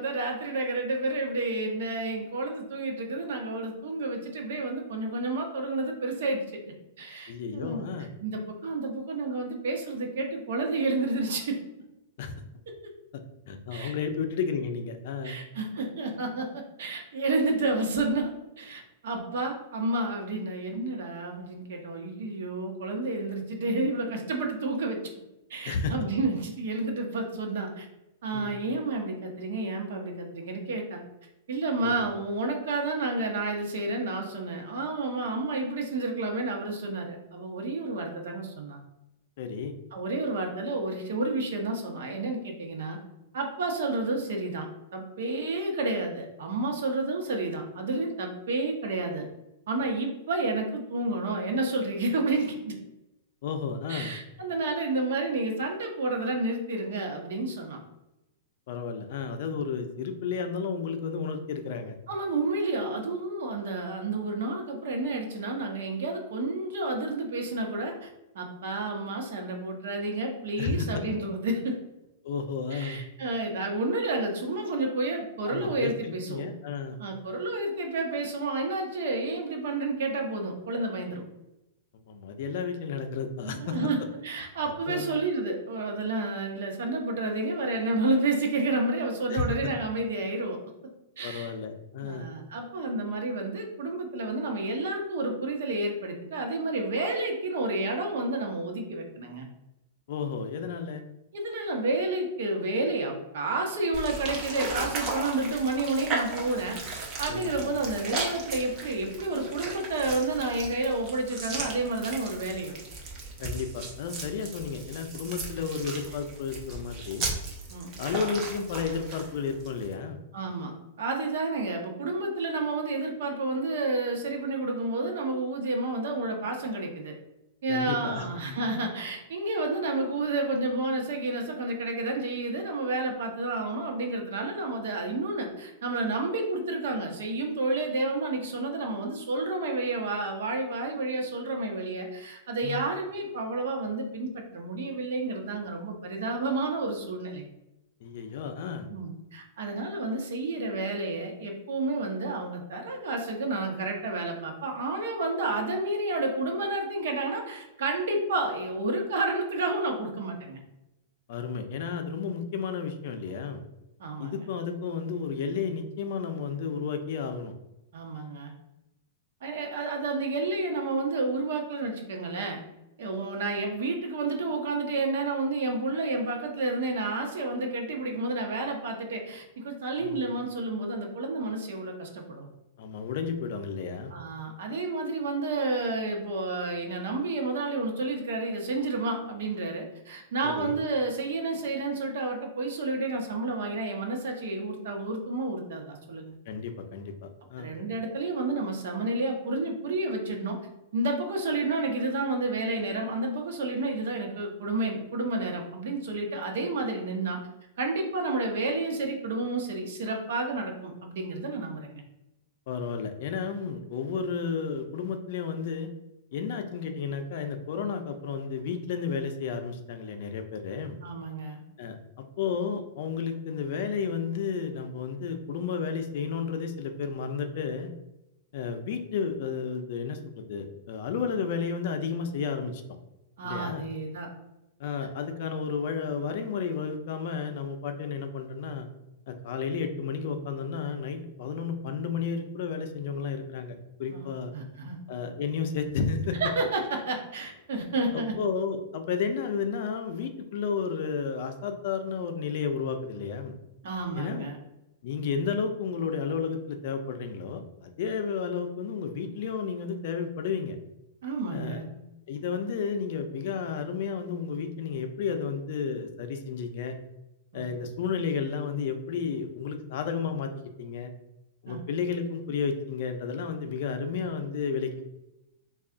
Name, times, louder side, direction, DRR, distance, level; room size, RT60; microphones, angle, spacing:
voice 1, 0.0-6.4 7.0-7.9 8.2-11.6 13.7-13.9 15.2-25.0 25.5-27.9 28.2-31.0 31.5-38.8 39.9-43.0 43.3-44.7 44.9-49.2 49.7-52.7 53.9-57.8 62.1-68.1 68.3-71.8 72.7-76.5 77.0-81.2 83.4-84.0 84.2-90.6 91.2-91.5 92.0-99.5 101.3-112.8 117.7-117.9 120.3-127.1 127.6-147.4 148.9-160.6 164.0-164.5 167.9-168.5 169.4-172.6 173.0-182.5 184.1-196.4 197.6-200.6 200.9-207.4 207.8-212.0 221.0-221.6 233.4-234.3 244.1-244.3 244.5-245.0 246.4-248.3 253.8-254.6 261.2-261.9 267.5-267.6 271.7-271.8, right 2 dB, 65° right, 2 dB, 0.9 m, -30 dB
voice 2, 7.3-8.1 12.2-12.4 13.1-13.2 13.5-15.4 25.6-25.9 28.3-28.5 31.8-32.1 39.4-39.7 53.4-54.1 58.7-62.0 70.6-71.0 72.2-73.0 75.5-77.0 82.1-84.1 84.9-85.1 89.3-89.5 91.2-92.3 100.1-101.0 107.3-107.7 113.4-117.3 118.0-120.2 127.7-128.2 142.6-142.8 148.0-148.9 161.3-163.6 164.2-167.5 180.0-180.2 182.8-184.2 190.4-190.8 196.5-197.1 197.5-197.7 212.7-215.9 216.3-221.0 221.8-222.0 222.4-227.9 228.5-232.8 233.4-233.8 234.8-238.9 239.3-244.5 245.1-246.4 248.1-253.5 254.2-254.5 255.0-260.8 261.5-261.8 262.3-267.0 267.5-271.1 271.6-275.1, left 6 dB, 50° left, 7 dB, 0.4 m, -32 dB
sound 1, 103.9-119.9, right 3 dB, 25° right, 0.7 m, -36 dB
3.4 x 2.3 x 3.8 m, 0.92 s
supercardioid pair, 170°, 0 cm